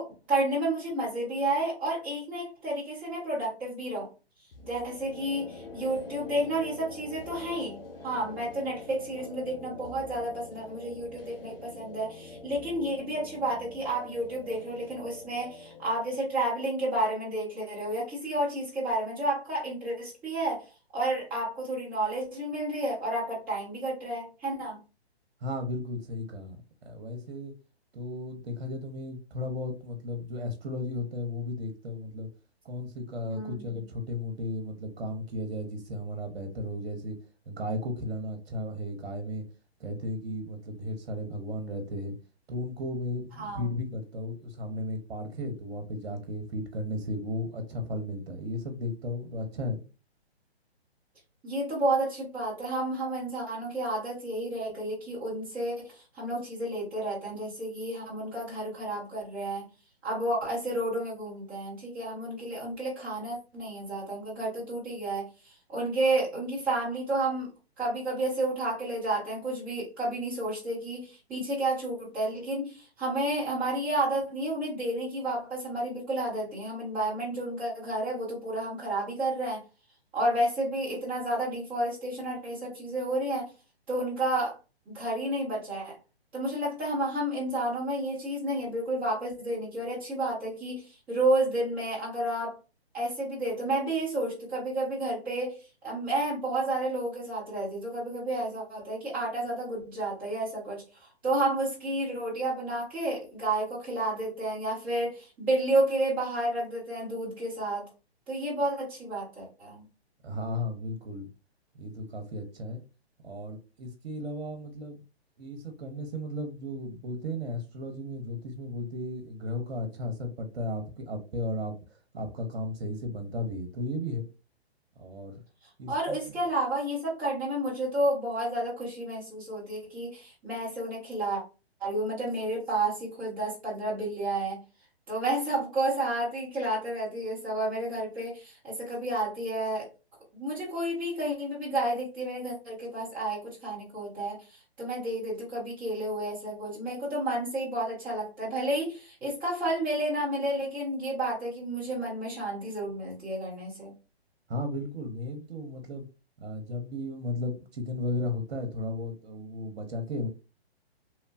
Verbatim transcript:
करने में मुझे मज़े भी आए और एक ना एक तरीके से मैं प्रोडक्टिव भी रहूँ। जैसे कि यूट्यूब देखना और ये सब चीज़ें तो हैं ही। हाँ, मैं तो नेटफ्लिक्स सीरीज़ मुझे देखना बहुत ज़्यादा पसंद है, मुझे यूट्यूब देखना ही पसंद है। लेकिन ये भी अच्छी बात है कि आप यूट्यूब देख रहे हो लेकिन उसमें आप जैसे ट्रैवलिंग के बारे में देख ले रहे हो या किसी और चीज़ के बारे में जो आपका इंटरेस्ट भी है और आपको थोड़ी नॉलेज भी मिल रही है और आपका टाइम भी कट रहा है, है ना? हाँ, बिल्कुल सही कहा। अ, वैसे तो देखा जाए तो मैं थोड़ा बहुत मतलब जो एस्ट्रोलॉजी होता है वो भी देखता हूँ, मतलब कौन से का कुछ हाँ। अगर छोटे-मोटे मतलब काम किया जाए जिससे हमारा बेहतर हो, जैसे गाय को खिलाना अच्छा है, गाय में कहते हैं कि मतलब ढेर सारे भगवान रहते हैं, तो उनको मैं फीड हाँ। भी करता हूँ, तो सामने में एक पार्क है तो वहाँ पे जाके फीड करने से वो अच्छा फल मिलता है। ये सब देखता हूँ तो अच्छा है। ये तो बहुत अच्छी बात है। हम हम इंसानों की आदत यही रह गई है कि उनसे हम लोग चीजें लेते रहते हैं, जैसे कि हम उनका घर खराब कर रहे हैं। अब वो ऐसे रोडों में घूमते हैं, ठीक है, हम उनके लिए उनके लिए खाना नहीं है ज्यादा, उनका घर तो टूट ही गया है। उनके उनकी फैमिली तो हम कभी कभी ऐसे उठा के ले जाते हैं, कुछ भी कभी नहीं सोचते कि पीछे क्या छूटता है। लेकिन हमें हमारी ये आदत नहीं है उन्हें देने की वापस, हमारी बिल्कुल आदत नहीं है। हम एनवायरनमेंट जो उनका घर है वो तो पूरा हम खराब ही कर रहे हैं। और वैसे भी इतना ज्यादा डिफोरेस्टेशन और ये सब चीजें हो रही हैं तो उनका घर ही नहीं बचा है। तो मुझे लगता है हम हम इंसानों में ये चीज नहीं है बिल्कुल वापस देने की। और ये अच्छी बात है कि रोज दिन में अगर आप ऐसे भी दे, तो मैं भी यही सोचती हूँ कभी कभी घर पे अ, मैं बहुत सारे लोगों के साथ रहती हूँ तो कभी कभी ऐसा होता है कि आटा ज्यादा गुज जाता है या ऐसा कुछ, तो हम उसकी रोटियां बना के गाय को खिला देते हैं या फिर बिल्लियों के लिए बाहर रख देते हैं दूध के साथ। तो ये बहुत अच्छी बात है। हाँ हाँ बिल्कुल, ये तो काफ़ी अच्छा है। और इसके अलावा मतलब ये सब करने से मतलब जो बोलते हैं ना एस्ट्रोलॉजी में, ज्योतिष में बोलते हैं ग्रहों का अच्छा असर पड़ता है आपके आप पे, और आप आपका काम सही से बनता भी है, तो ये भी है। और और इसके इसके अलावा ये सब करने में मुझे तो बहुत ज्यादा खुशी महसूस होती है कि मैं ऐसे उन्हें खिला रही हूँ। मतलब मेरे पास ही खुद दस पंद्रह बिल्लियां हैं तो मैं सबको साथ ही खिलाते रहती हूँ ये सब। और मेरे घर पे ऐसे कभी आती है, मुझे कोई भी कहीं पे भी गाय दिखती है मेरे घर के पास आए कुछ खाने को होता है तो मैं दे देती हूँ, कभी केले हुए ऐसा कुछ, मेरे को तो मन से ही बहुत अच्छा लगता है। भले ही इसका फल मिले ना मिले लेकिन ये बात है कि मुझे मन में शांति जरूर मिलती है करने से। हाँ बिल्कुल, मैं तो मतलब अ, जब भी मतलब चिकन वगैरह होता है थोड़ा बहुत वो बचा के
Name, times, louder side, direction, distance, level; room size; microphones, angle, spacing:
voice 1, 0.0-4.1 4.6-7.8 8.0-20.7 20.9-24.8 33.3-33.8 43.4-43.7 51.4-59.7 60.0-67.5 67.8-79.6 80.1-83.5 83.9-84.6 84.9-86.0 86.3-92.6 92.9-95.6 95.8-100.8 101.2-107.9 108.3-109.8 125.9-131.4 131.8-134.6 135.1-139.9 140.3-153.9, right 1 dB, 5° right, 0.4 m, -31 dB
sound 1, 4.5-18.2, left 3 dB, 60° left, 0.8 m, -46 dB
voice 2, 25.4-26.6 26.8-27.5 27.9-32.3 32.6-37.2 37.5-39.4 39.8-42.2 42.5-49.8 110.2-111.3 111.8-112.8 113.2-115.0 115.4-124.2 125.0-125.4 125.8-126.2 154.5-156.0 156.4-160.3, left 1 dB, 65° right, 0.8 m, -35 dB
2.9 x 2.1 x 2.4 m
figure-of-eight pair, 135°, 33 cm